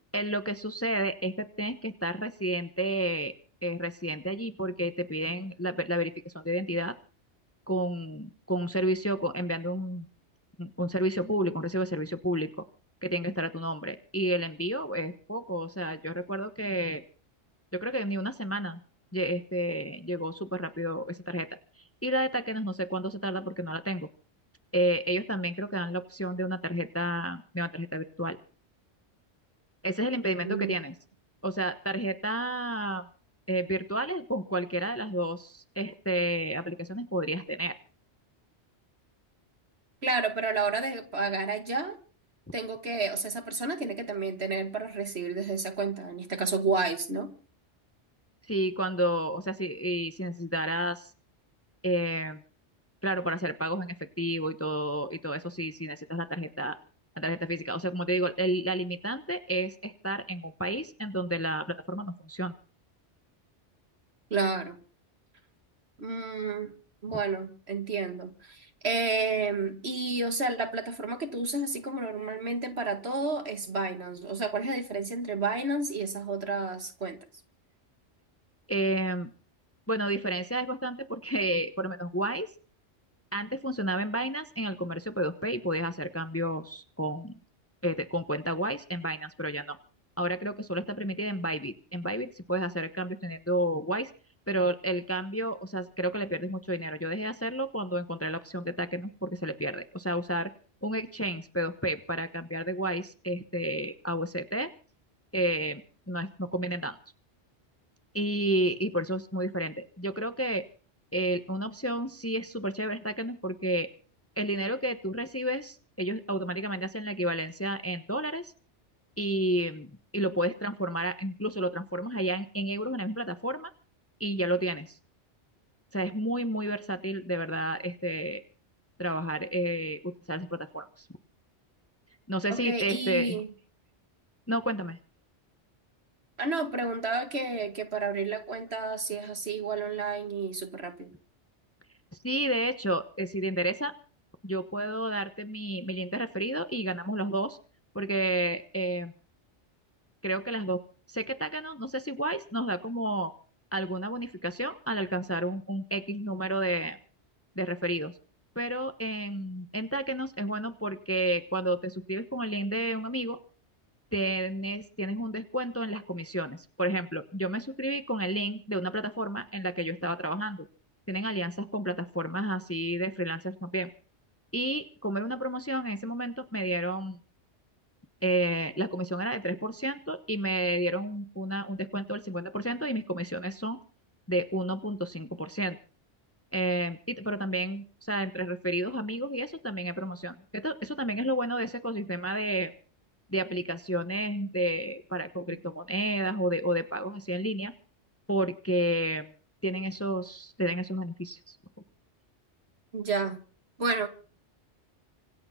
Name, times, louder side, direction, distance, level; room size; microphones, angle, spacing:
voice 1, 0.1-3.3 3.6-6.9 7.7-10.1 10.6-12.6 13.0-17.0 17.7-18.8 19.1-21.5 22.0-24.1 24.7-28.4 29.8-30.9 31.4-33.0 33.5-37.8 48.5-51.1 51.8-52.4 53.0-56.8 57.1-62.5 78.7-79.3 79.9-82.5 83.3-87.3 87.8-89.8 90.2-94.1 94.5-100.5 100.8-104.7 105.3-105.8 106.1-107.0 108.1-110.6 111.1-113.9 114.4-118.5 119.2-123.7 124.2-125.0 125.9-128.4 129.0-131.1 132.3-133.4 134.5-135.0 142.2-143.9 144.4-147.6 147.9-149.1 150.2-150.8 151.1-153.3 153.7-157.0 157.6-158.1 158.6-163.4 164.1-170.7 171.1-173.9 174.5-177.2 178.2-183.8 184.3-185.8 186.5-192.7 193.3-197.7 198.3-199.3 199.6-201.6, right 1 dB, 15° left, 1.0 m, -31 dB
voice 2, 30.4-30.7 40.0-42.0 42.5-47.3 64.3-64.8 66.0-66.7 67.0-77.2 132.5-133.5 136.4-141.1 195.5-195.6 202.9-203.4 203.8-204.1, right 3 dB, 65° right, 2.3 m, -31 dB
26.0 x 8.8 x 5.8 m
omnidirectional pair, 1.2 m